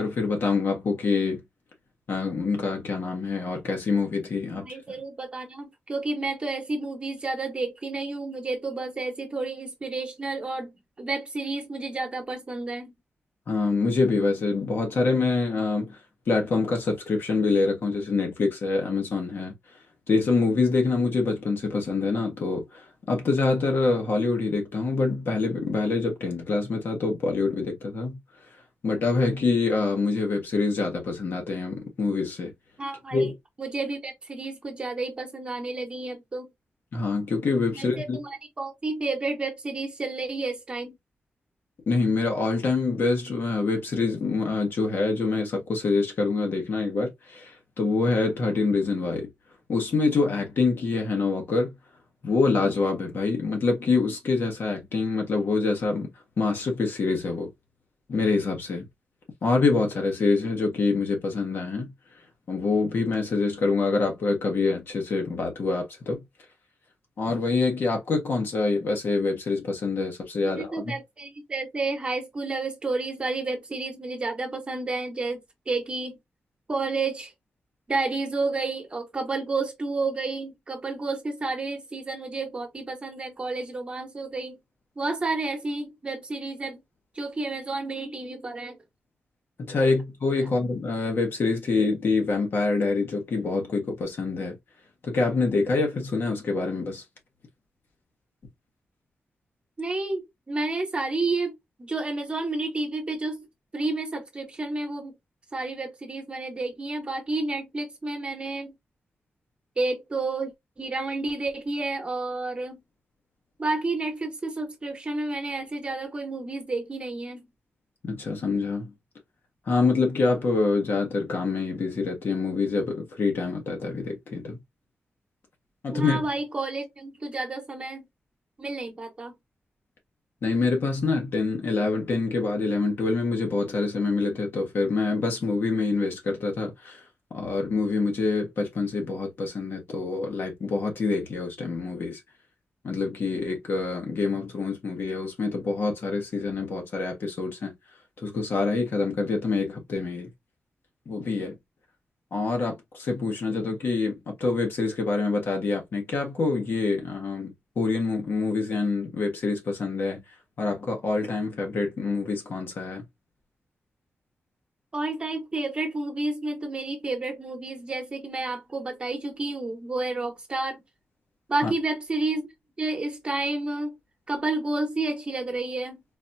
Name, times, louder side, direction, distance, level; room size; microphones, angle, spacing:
voice 1, 0.0-1.4 2.1-4.7 13.5-16.0 16.3-19.5 20.1-28.2 28.8-32.5 33.1-33.3 36.9-38.2 41.9-49.3 49.7-51.7 52.2-56.1 56.4-57.5 58.1-58.9 59.4-61.9 62.5-66.2 67.2-70.9 89.6-94.6 95.0-97.0 118.0-118.9 119.7-124.6 125.8-126.3 130.4-137.0 137.3-142.2 142.8-147.7 148.2-150.3 151.1-151.6 152.3-160.2 160.6-163.0 171.6-171.7, left 3 dB, 65° left, 1.3 m, -26 dB
voice 2, 4.5-12.9 32.8-33.3 33.6-36.5 37.8-41.0 70.4-76.2 76.7-77.3 77.9-84.6 85.0-86.8 87.1-88.8 99.8-101.5 101.8-103.5 103.7-105.1 105.5-108.7 109.8-112.8 113.6-117.5 125.9-128.1 128.6-129.3 164.9-170.8 171.5-172.5 172.8-174.0 174.3-176.0, right 3 dB, 25° right, 1.1 m, -30 dB
4.0 x 2.9 x 2.6 m
wide cardioid pair, 165°, 4 cm